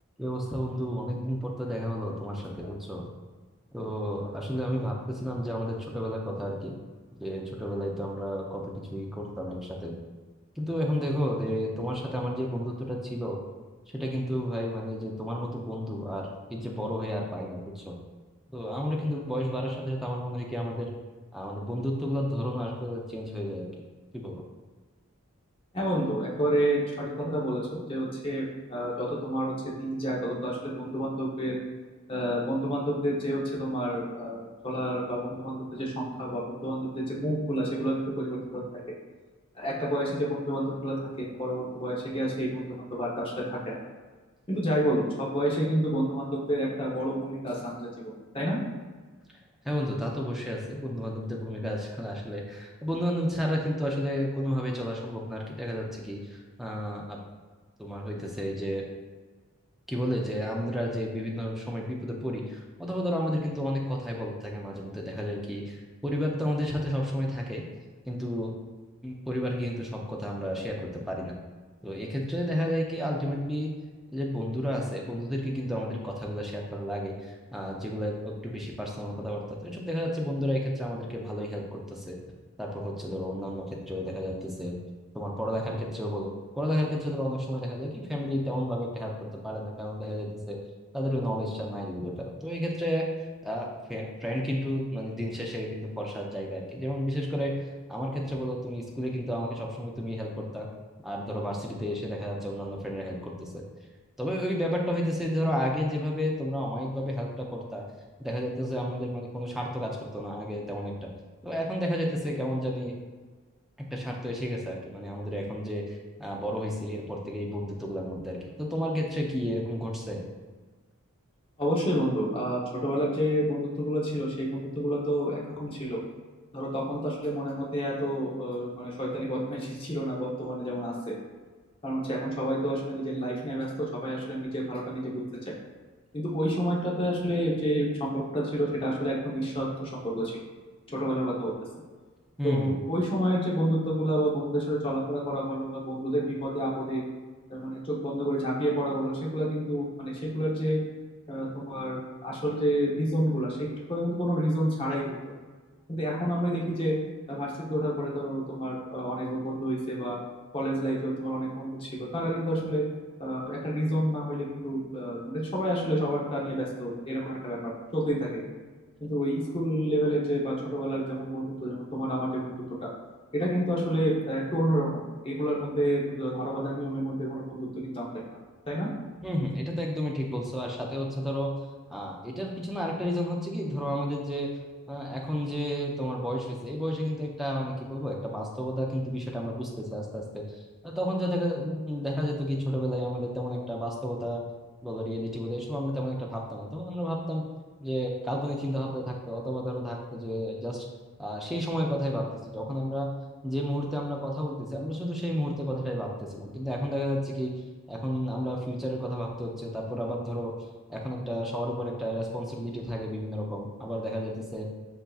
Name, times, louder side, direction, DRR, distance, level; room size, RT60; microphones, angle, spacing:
voice 1, 0.2-3.1 3.7-6.8 7.2-9.9 10.6-13.4 13.9-18.0 18.5-20.9 21.3-23.7 24.1-24.4 49.6-57.2 57.8-58.8 59.9-67.6 68.1-68.5 69.0-71.3 71.8-73.7 74.1-82.2 82.6-84.8 85.1-90.6 90.9-93.1 93.4-97.5 97.9-100.7 101.0-103.6 104.2-107.8 108.2-111.1 111.4-112.9 113.9-120.2 142.4-142.8 179.2-181.5 181.9-184.5 184.9-194.4 194.8-197.4 197.8-200.9 201.2-203.1 203.4-207.5 207.9-210.5 210.9-214.7, equal, ahead, -2 dB, 0.4 m, -32 dB
voice 2, 25.7-28.4 28.7-29.5 29.8-31.6 32.1-38.8 39.5-43.8 44.5-48.6 121.6-126.0 126.5-131.1 131.8-135.1 135.5-135.6 136.1-140.3 140.9-141.7 142.4-147.0 147.5-150.8 151.3-155.2 155.9-157.0 157.3-160.2 160.5-162.8 163.2-167.6 167.9-168.4 169.0-172.9 173.3-178.4 178.7-178.9, equal, 25° left, -3 dB, 0.8 m, -29 dB
7.7 x 2.7 x 2.3 m, 1.4 s
head